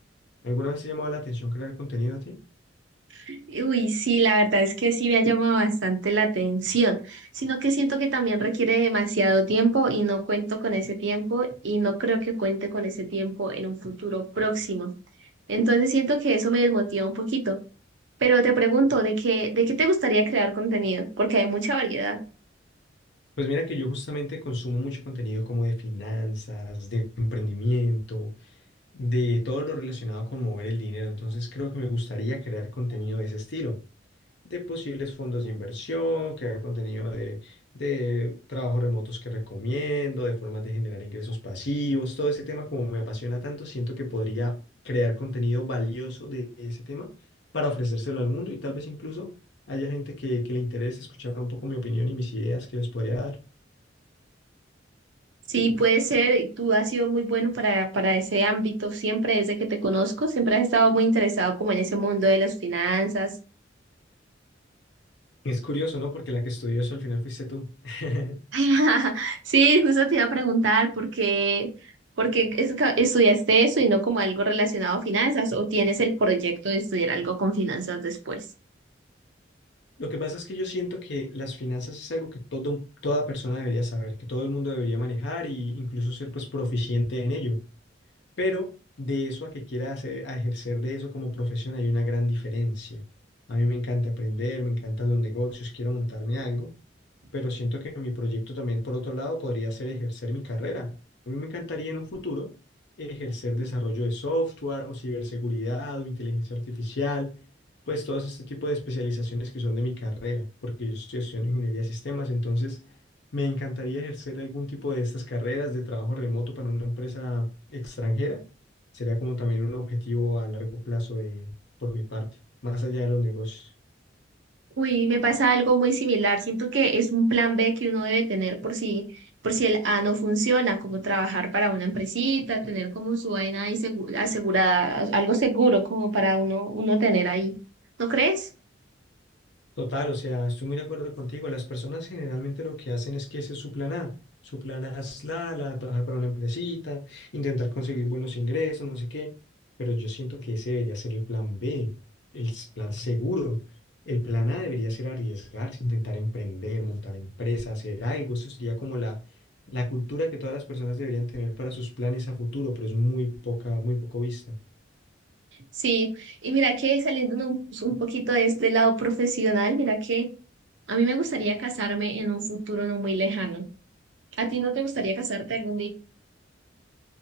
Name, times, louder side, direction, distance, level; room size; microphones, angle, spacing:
voice 1, 0.4-2.4 23.4-28.3 28.9-33.8 34.5-44.6 44.8-47.1 47.5-49.3 49.7-53.4 65.4-68.4 80.0-87.6 88.4-88.7 89.0-93.0 93.5-96.7 97.3-100.9 101.3-102.5 103.0-107.3 107.9-112.8 113.3-118.4 118.9-121.5 121.8-122.3 122.6-123.7 139.8-144.1 144.5-149.3 149.8-151.9 152.3-153.6 154.1-159.2 159.7-164.6, left 1 dB, 65° left, 0.8 m, -30 dB
voice 2, 3.3-14.9 15.5-17.6 18.2-22.2 55.5-63.3 68.5-71.7 72.2-78.4 124.8-129.0 129.4-137.5 138.0-138.5 165.8-170.3 170.9-173.6 174.4-175.9, right 3 dB, 70° right, 0.6 m, -24 dB
2.7 x 2.6 x 2.7 m
head